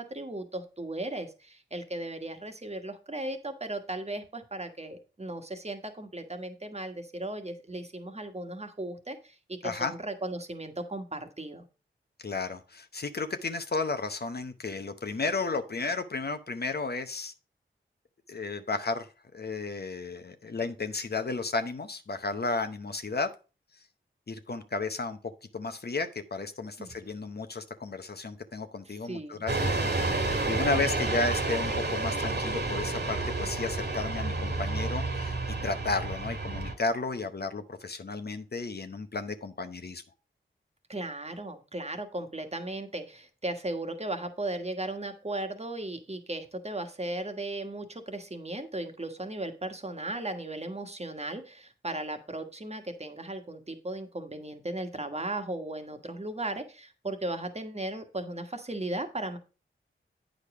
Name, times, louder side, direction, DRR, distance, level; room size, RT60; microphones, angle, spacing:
voice 1, 0.0-11.6 26.8-26.9 28.8-29.4 40.9-59.4, right 2 dB, 30° right, 6 dB, 1.4 m, -36 dB
voice 2, 12.2-17.3 18.3-23.3 24.3-25.2 25.5-29.7 30.0-30.1 30.5-35.4 35.6-40.0, left 3 dB, 50° left, 8 dB, 0.8 m, -33 dB
sound 1, 29.5-36.7, right 2 dB, 55° right, 1.7 m, -30 dB
8.5 x 5.1 x 4.8 m, 0.33 s
cardioid pair, 40°, 21 cm